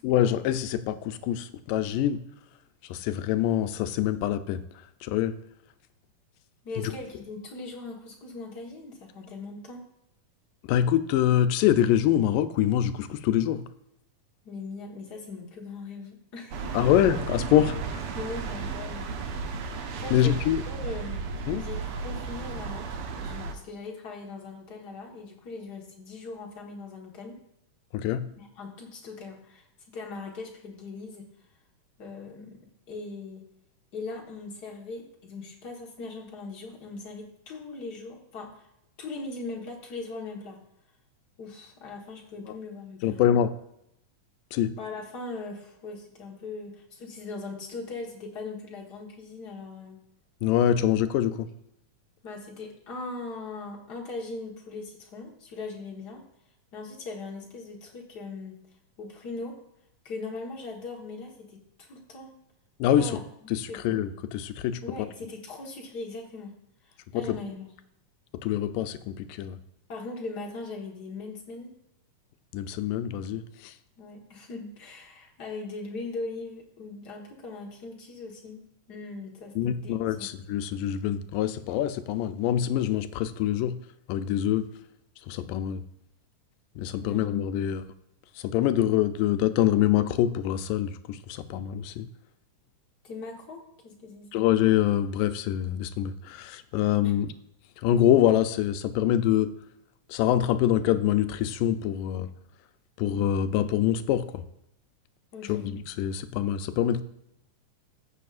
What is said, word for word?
Ouais, genre, elle, si c'est pas couscous ou tagine, genre, c'est vraiment, ça, c'est même pas la peine. Tu vois? Mais est-ce Du qu'elle cuisine tous les jours un couscous ou un tagine? Ça prend tellement de temps. Bah écoute, euh, tu sais, il y a des régions au Maroc où ils mangent du couscous tous les jours. Mais, Mia- mais ça, c'est mon plus grand rêve. Ah ouais, à ce point. Oui, c'est incroyable. Je pense que Mais j'ai j'ai trop, euh, Hmm. j'ai trop fini au Maroc. Je- parce que j'allais travailler dans un hôtel là-bas et du coup j'ai dû rester dix jours enfermée dans un hôtel, Ok. un tout petit hôtel. C'était à Marrakech près de Guéliz. Euh, et, et là on me servait, et donc je suis pas sortie de ma chambre pendant dix jours et on me servait tous les jours, enfin tous les midis le même plat, tous les soirs le même plat. Ouf, à la fin je pouvais plus me le voir mes Tu n'as plats. pas eu marre. Si. Bah, à la fin, euh, ouais, c'était un peu. Surtout que c'était dans un petit hôtel, c'était pas non plus de la grande cuisine alors. euh, Ouais, tu as mangé quoi du coup? Bah, c'était un, un tagine poulet citron, celui-là j'aimais bien. Mais ensuite, il y avait un espèce de truc euh, au pruneau que normalement j'adore, mais là c'était tout le temps. Ah oui, sur Voilà. côté C'est- sucré, côté sucré, tu peux pas, Ouais, te- c'était trop sucré, exactement. tu peux Là pas te j'en le... avais marre. À tous les repas, c'est compliqué là. Par contre, le matin j'avais des mensmen, Même semaine, vas-y. ouais, avec de l'huile d'olive, ou un peu comme un cream cheese aussi. Hmm, ça c'était Oui. Ouais, délicieux. c'est du, c'est du jbin. Ouais, c'est pas, ouais, c'est pas mal. Moi, même semaine, je mange presque tous les jours avec des œufs. Je trouve ça pas mal. Et ça me permet Hmm. d'avoir des, euh, ça me permet de, re- de- d'atteindre mes macros pour la salle. Du coup, je trouve ça pas mal aussi. T'es macro? Qu'est-ce que c'est ça? Genre, j'ai, euh, bref, c'est, laisse tomber. Euh, En gros, voilà, c'est, ça permet de, ça rentre un peu dans le cadre de ma nutrition pour, euh, pour, euh, bah, pour mon sport, quoi. Tu Ok. vois, donc c'est, c'est pas mal. Ça permet de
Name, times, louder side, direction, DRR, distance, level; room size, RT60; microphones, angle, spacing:
voice 1, 0.0-2.2 2.8-4.6 5.0-5.4 6.8-6.9 10.6-13.7 16.7-18.0 20.1-20.6 21.5-21.6 27.9-28.3 43.0-43.5 44.5-44.7 50.4-51.5 62.8-63.2 63.5-64.8 67.1-67.4 68.3-69.6 72.5-73.7 79.6-83.8 84.1-84.7 85.3-85.8 86.8-87.9 88.4-92.1 94.3-97.3 97.8-99.5 100.1-102.3 103.0-104.4 105.5-107.0, left 11 dB, 90° left, 11 dB, 2.3 m, -25 dB
voice 2, 6.6-9.9 14.4-16.9 18.1-19.1 20.0-21.2 21.6-22.9 23.2-27.4 28.4-31.3 32.0-32.6 32.9-33.5 33.9-38.7 39.0-40.6 41.4-43.2 44.7-50.0 52.2-56.2 56.7-58.6 59.0-59.6 60.0-62.3 62.9-64.0 64.8-66.5 66.8-67.7 69.9-71.7 74.0-80.3 87.0-87.3 93.0-94.3 97.0-97.1 105.3-105.7, left 3 dB, 45° left, 0 dB, 1.3 m, -40 dB
sound 1, 16.5-23.5, right 5 dB, 90° right, 1.2 m, -34 dB
15.0 x 7.1 x 2.5 m, 0.79 s
omnidirectional pair, 3.8 m